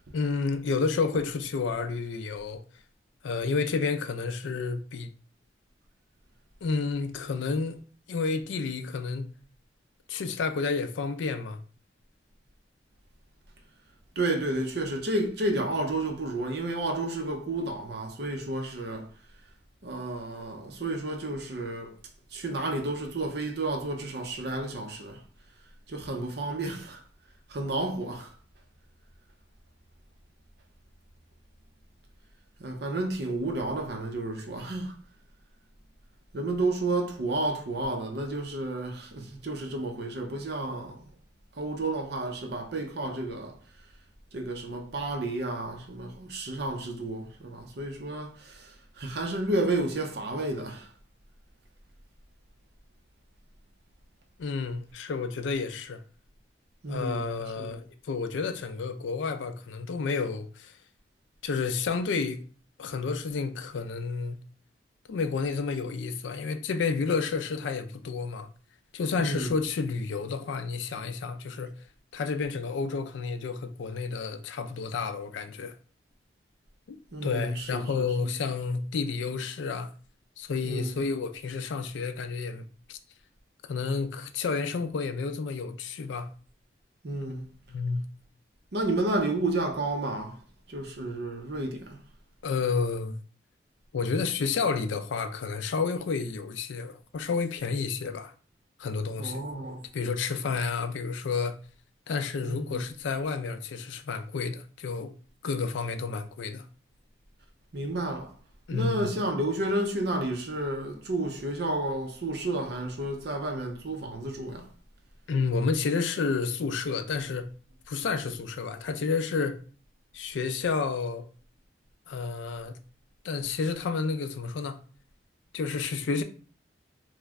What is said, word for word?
嗯，有的时候会出去玩儿旅旅游，呃，因为这边可能是比，嗯，可能因为地理可能去其他国家也方便嘛。对对对，确实这这点澳洲就不如了，因为澳洲是个孤岛嘛，所以说是，呃，所以说就是去哪里都是坐飞机都要坐至少十来个小时，就很不方便，很恼火。嗯，反正挺无聊的，反正就是说，人们都说土澳土澳的，那就是就是这么回事，不像欧洲的话是吧，背靠这个这个什么巴黎啊，什么时尚之都是吧？所以说还是略微有些乏味的。嗯，是，我觉得也是。嗯，是。呃，不，我觉得整个国外吧，可能都没有，就是相对很多事情可能都没国内这么有意思吧，因为这边娱乐设施它也不多嘛。就算是说嗯，去旅游的话，你想一想，就是它这边整个欧洲可能也就和国内的差不多大了，我感觉。嗯，对，然是是是。后像地理优势啊，所以，所以嗯，我平时上学感觉也可能校园生活也没有这么有趣吧。嗯，嗯。那你们那里物价高吗？就是瑞典。呃，我觉得学校里的话，可能稍微会有一些，稍微便宜一些吧，很多东西，哦，就比如说吃饭呀，比如说，但是如果是在外面儿其实是蛮贵的，就各个方面都蛮贵的。明白了。那嗯。像留学生去那里是住学校宿舍，还是说在外面租房子住呀？嗯，我们其实是宿舍，但是不算是宿舍吧，它其实是学校，呃，但其实他们那个怎么说呢？就是是学校。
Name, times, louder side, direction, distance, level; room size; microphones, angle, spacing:
voice 1, 0.1-2.6 3.2-5.1 6.6-7.8 8.1-9.3 10.1-11.6 54.4-56.0 56.9-60.7 61.4-62.4 62.8-64.4 65.1-68.5 68.9-71.7 72.1-75.7 76.9-77.0 77.2-79.9 80.4-83.0 83.6-86.3 87.7-88.0 92.4-93.2 93.9-98.3 98.8-99.4 99.9-101.6 102.1-105.1 105.4-106.7 108.7-109.1 115.3-117.5 117.9-119.6 120.1-121.3 122.1-122.8 123.2-124.8 125.5-126.2, left 4 dB, 90° left, 0.4 m, -30 dB
voice 2, 14.2-19.1 19.8-21.9 22.3-25.2 25.9-27.0 27.5-28.3 32.6-35.0 36.3-41.1 41.5-43.6 44.3-50.9 56.8-57.8 69.2-69.5 77.1-78.3 80.6-81.0 87.0-87.5 88.7-90.4 90.7-92.0 99.2-99.8 102.4-102.8 107.7-108.3 108.7-114.7, right 2 dB, 60° right, 0.6 m, -31 dB
3.1 x 2.1 x 3.5 m
head